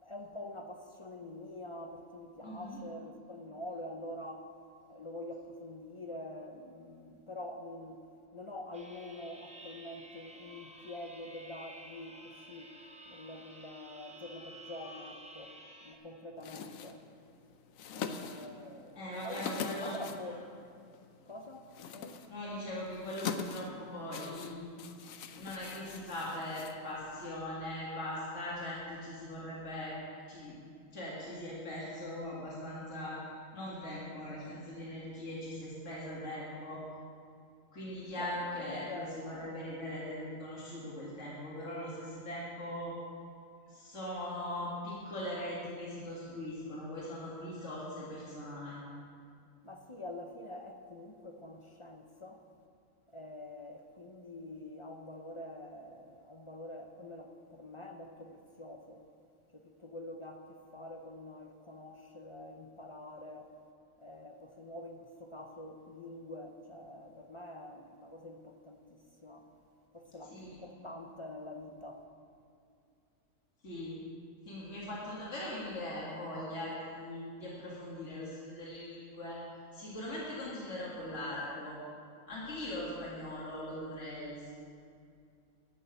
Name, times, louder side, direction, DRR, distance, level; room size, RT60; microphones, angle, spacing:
voice 1, 0.0-4.5 4.9-8.0 8.3-12.7 13.1-15.5 15.8-17.0 17.9-20.4 21.3-22.2 38.2-39.2 49.6-52.4 53.1-59.0 59.5-63.5 64.0-69.5 69.9-72.0, left 1 dB, 35° left, 4 dB, 0.6 m, -46 dB
voice 2, 2.4-2.8 19.0-20.0 20.2-20.4 22.3-24.6 25.4-30.0 30.3-30.6 30.9-36.8 37.7-42.9 43.7-48.9 70.2-70.6 73.6-73.9 74.5-79.4 79.7-81.8 82.3-84.5, left 1 dB, 60° left, -7 dB, 2.5 m, -40 dB
sound 1, 8.7-16.0, right 1 dB, 5° right, 0.8 m, -52 dB
sound 2, 16.4-27.3, left 6 dB, 85° left, 1.1 m, -44 dB
11.5 x 6.5 x 8.9 m, 2.3 s
omnidirectional pair, 1.4 m